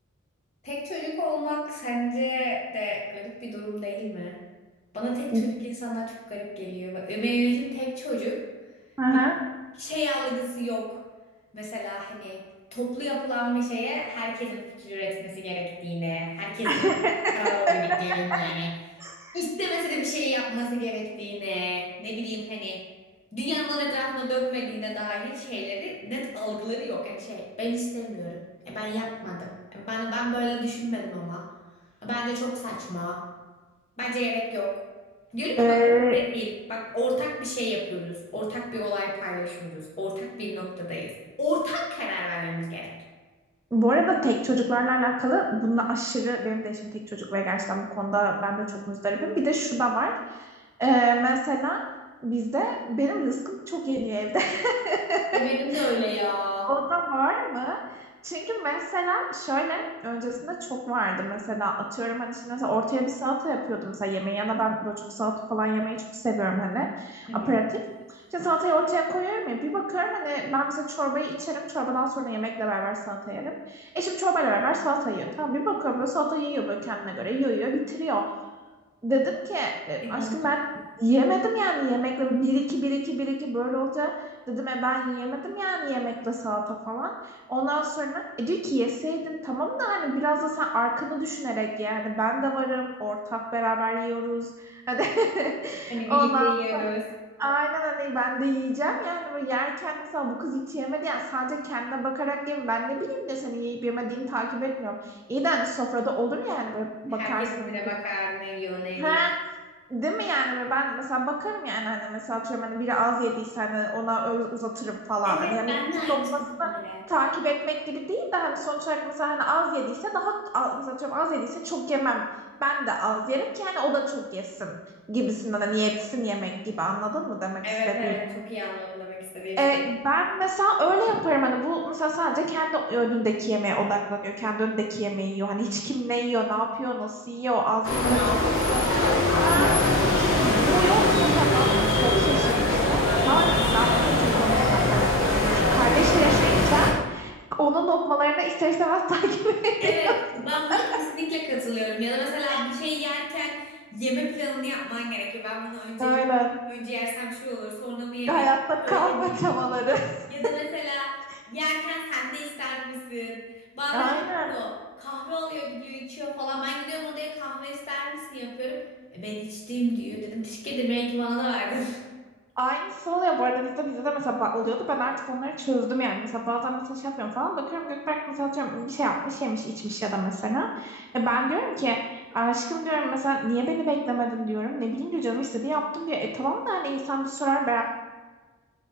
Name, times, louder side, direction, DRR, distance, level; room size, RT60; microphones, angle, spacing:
voice 1, 0.6-4.4 4.9-8.4 9.1-9.2 9.8-11.0 11.5-12.4 12.7-16.8 17.3-18.7 19.3-22.8 23.3-31.5 32.0-33.2 34.0-34.7 35.3-35.8 36.1-41.1 41.4-42.9 55.3-56.7 67.3-67.5 80.0-80.3 95.9-97.0 107.1-109.2 115.2-116.3 116.6-117.0 127.6-129.8 137.9-139.2 145.6-146.4 149.8-150.1 150.4-156.2 156.7-158.4 158.8-159.4 160.3-161.2 161.5-164.1 164.5-164.7 165.0-168.8 169.1-172.0, equal, 35° left, -3 dB, 0.8 m, -30 dB
voice 2, 9.0-9.4 16.6-17.4 17.7-18.2 19.0-19.4 35.6-36.2 43.7-50.5 50.8-51.8 52.2-55.2 55.7-55.9 56.7-67.8 68.1-78.3 79.0-80.6 81.0-96.8 97.4-107.7 109.0-109.3 109.9-115.8 116.1-116.2 116.6-116.7 117.1-122.2 122.6-124.7 125.1-128.2 129.6-138.2 139.4-139.7 140.2-150.1 150.7-150.8 152.5-152.6 156.0-156.6 158.3-160.2 163.9-164.6 172.6-187.8, right 1 dB, 15° right, 2 dB, 0.3 m, -27 dB
sound 1, 137.8-146.9, left 1 dB, 85° left, 1.0 m, -22 dB
4.5 x 3.6 x 2.7 m, 1.3 s
head